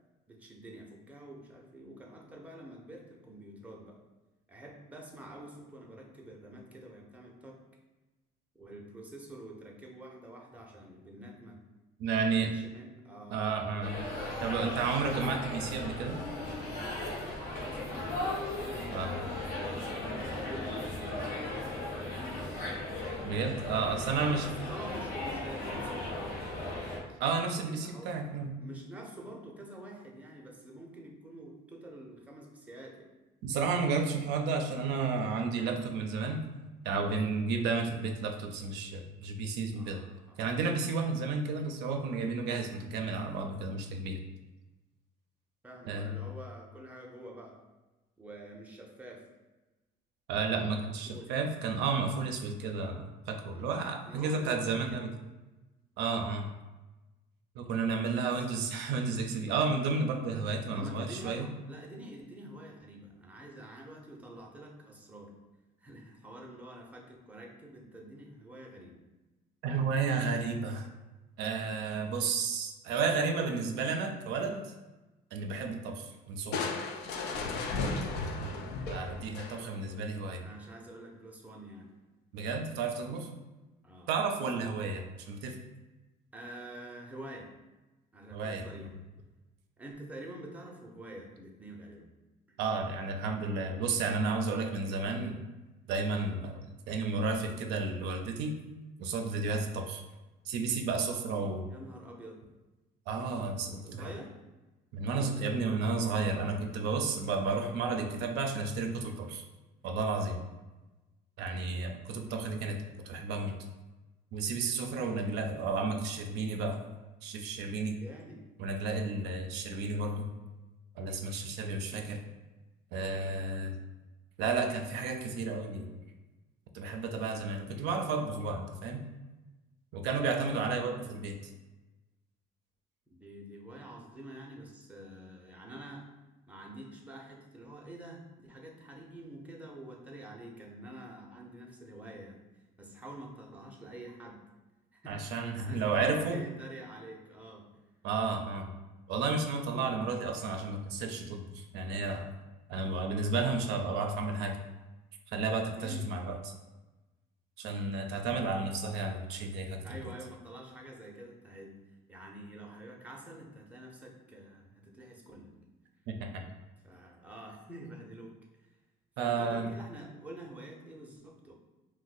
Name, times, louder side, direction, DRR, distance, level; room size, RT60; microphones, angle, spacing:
voice 1, 0.3-4.0 4.5-7.6 8.6-11.6 12.3-14.6 17.6-18.3 18.6-19.1 19.8-22.9 24.2-26.4 27.5-28.1 28.6-33.1 39.7-40.4 45.6-47.6 48.2-49.2 50.8-51.4 53.5-55.0 58.2-58.5 60.7-65.3 65.8-69.0 77.9-78.4 80.4-81.9 83.8-84.2 86.3-87.5 88.1-88.9 89.8-92.1 101.7-102.4 103.7-104.4 117.9-118.4 133.1-136.1 136.5-142.4 142.8-144.4 144.9-147.7 155.8-156.2 159.8-161.8 162.1-165.5 166.8-168.3 169.2-171.5, right 1 dB, 10° right, -1 dB, 0.5 m, -47 dB
voice 2, 12.0-12.5 13.3-14.0 14.4-16.2 18.9-19.2 23.2-24.5 27.2-28.6 33.4-36.5 36.8-40.0 40.4-44.2 45.9-46.2 50.3-55.1 56.0-56.5 57.6-61.5 69.6-70.9 71.4-74.6 75.3-76.7 78.9-80.5 82.3-83.3 84.1-85.6 88.3-88.7 92.6-95.4 95.9-98.6 99.0-100.0 100.5-101.7 103.1-104.1 104.9-109.4 109.8-110.4 111.4-113.6 114.3-116.8 117.2-118.0 118.6-120.3 121.0-122.2 122.9-123.8 124.4-125.9 126.7-129.0 129.9-131.4 145.1-146.4 148.0-148.7 149.1-152.3 152.7-154.6 155.3-156.4 157.6-160.1 166.1-166.4 169.2-169.7, right 4 dB, 85° right, 4 dB, 0.4 m, -32 dB
sound 1, 13.8-27.0, left 2 dB, 60° left, 1.0 m, -37 dB
Crushing, 76.5-79.9, left 3 dB, 85° left, 0.4 m, -35 dB
2.6 x 2.1 x 4.0 m, 1.1 s
cardioid pair, 110°, 17 cm